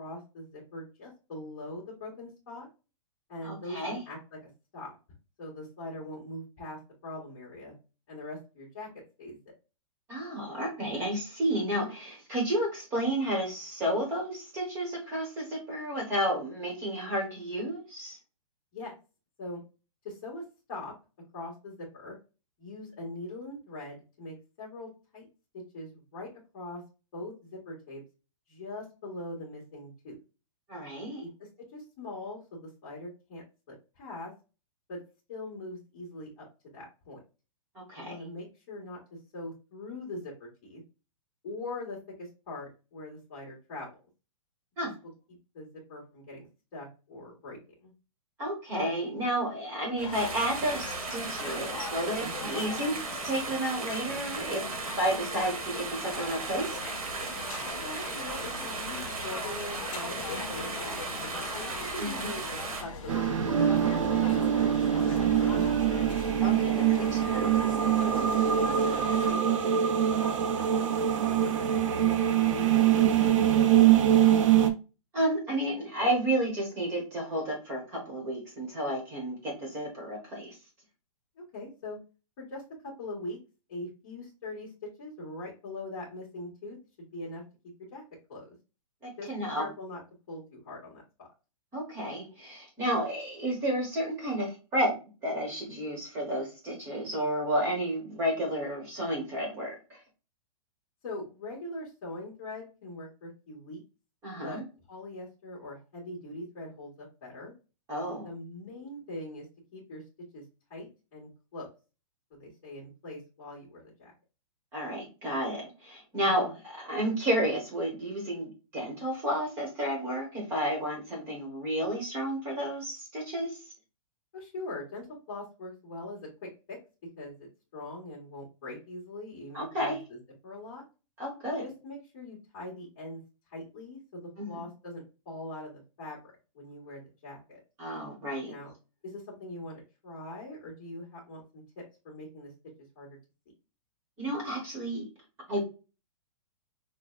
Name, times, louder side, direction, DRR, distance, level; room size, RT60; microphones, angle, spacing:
voice 1, 0.0-2.7 3.3-4.4 4.7-5.0 5.4-7.7 8.1-9.4 18.7-19.0 19.4-19.6 20.0-20.4 20.7-20.9 21.3-22.2 22.6-25.3 25.5-26.8 27.1-28.0 28.5-30.1 31.2-34.3 34.9-35.0 35.3-37.2 37.9-39.0 39.3-40.8 41.4-44.0 45.3-46.5 46.7-47.9 52.2-52.6 57.8-60.2 60.5-61.7 61.9-65.7 66.0-66.2 68.0-71.6 72.0-74.6 81.4-82.0 82.4-83.4 83.7-87.4 87.9-88.0 88.3-88.6 89.2-90.0 90.3-91.3 101.0-103.8 104.4-104.6 104.9-107.5 108.2-109.5 109.7-110.0 110.3-110.4 110.7-111.7 112.3-114.1 116.2-116.6 124.3-126.8 127.2-127.5 127.7-130.2 130.4-130.8 131.6-133.2 133.5-137.6 138.5-138.7 139.0-142.5 143.0-143.2, left 2 dB, 30° left, -8 dB, 1.6 m, -42 dB
voice 2, 3.4-4.0 10.1-18.2 30.7-31.2 37.7-38.1 44.8-44.9 48.4-52.9 53.2-56.8 62.0-62.3 66.4-67.6 75.1-80.6 89.0-89.7 91.7-94.9 95.2-100.0 104.2-104.6 107.9-108.3 114.7-123.6 129.5-130.0 131.2-131.6 134.4-134.7 137.8-138.5 144.2-145.0 145.5-145.6, right 1 dB, 15° right, 0 dB, 1.2 m, -31 dB
sound 1, 50.0-69.3, left 3 dB, 60° left, 1.4 m, -41 dB
water running pipe loop, 50.1-62.8, right 4 dB, 90° right, 1.3 m, -36 dB
sound 2, 63.1-74.7, right 10 dB, 60° right, 0.6 m, -24 dB
6.0 x 2.2 x 2.3 m, 0.31 s
hypercardioid pair, 175°, 18 cm